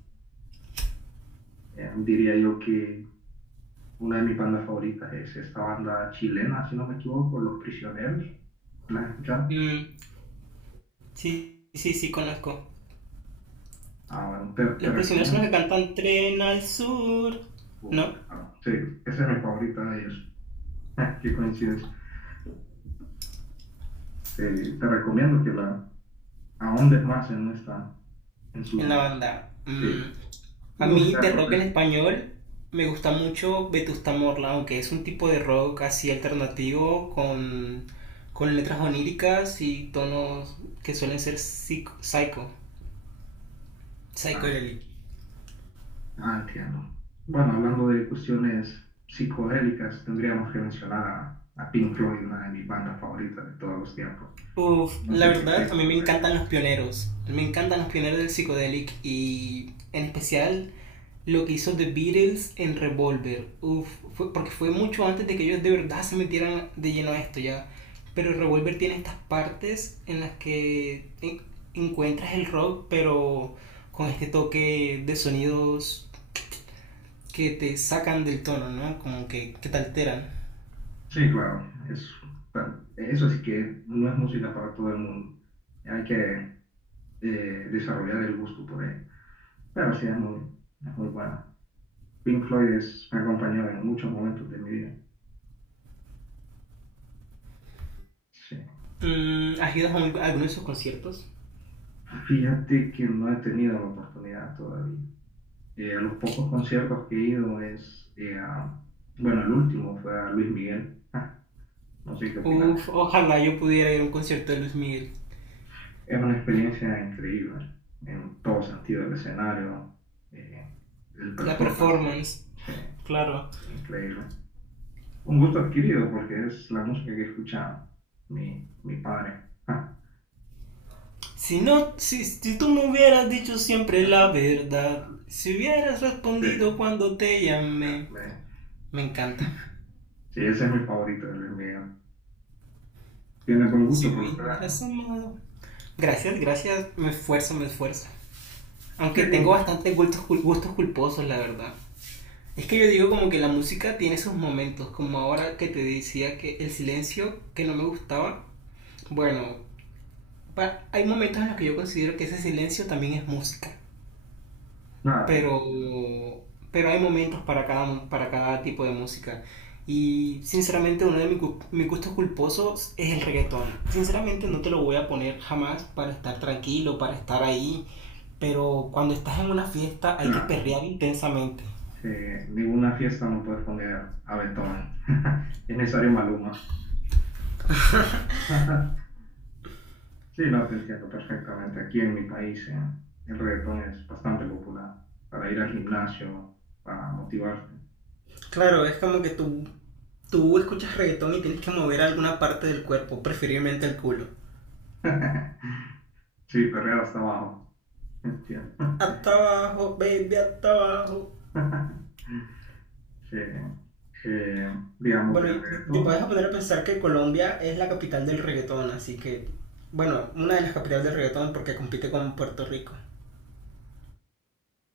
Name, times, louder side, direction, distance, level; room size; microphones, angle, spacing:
voice 1, 1.7-3.0 4.0-8.3 8.9-9.6 14.1-15.4 17.8-18.0 18.3-20.2 21.0-22.6 24.4-25.8 26.6-27.9 28.5-28.9 29.8-30.0 30.8-31.6 44.3-44.5 46.2-46.8 47.3-48.8 49.1-51.3 51.6-54.1 55.0-56.1 81.1-85.3 85.8-86.5 87.2-89.0 89.8-90.5 90.8-91.4 92.3-94.9 98.3-98.8 102.1-105.1 105.8-108.8 109.2-111.3 112.1-112.8 115.7-117.7 118.0-119.8 120.3-120.7 121.1-121.9 122.6-123.0 123.7-124.3 125.2-127.8 128.3-129.3 129.7-129.8 134.0-134.1 136.4-136.6 137.8-138.4 139.1-139.6 140.4-141.9 143.5-144.8 149.1-149.5 165.0-165.4 174.5-174.6 180.2-180.5 182.0-186.6 188.5-188.9 190.4-193.0 193.3-194.9 195.3-196.4 196.9-197.6 205.0-205.9 206.5-207.5 208.2-209.0 211.5-212.7 213.3-213.7 214.1-216.2, right 1 dB, 5° left, 0.6 m, -27 dB
voice 2, 9.5-9.8 11.2-11.5 11.7-12.6 14.8-17.4 17.9-18.1 24.2-24.3 28.8-29.4 29.7-30.1 30.8-32.3 32.7-38.1 38.4-42.5 44.2-44.7 54.6-60.9 61.3-71.4 71.7-76.0 77.3-80.3 99.0-101.2 112.4-115.1 121.4-122.3 122.6-122.8 123.1-123.6 131.4-138.1 138.9-139.5 143.9-145.3 145.7-148.6 149.0-151.7 152.0-158.4 158.9-159.6 160.6-163.7 165.3-166.4 166.7-178.1 178.4-181.7 184.6-184.7 187.1-188.6 189.6-189.7 198.5-199.7 200.3-204.3 209.0-211.2 215.3-219.4 219.9-223.0, right 4 dB, 85° right, 0.3 m, -25 dB
2.6 x 2.0 x 2.3 m
head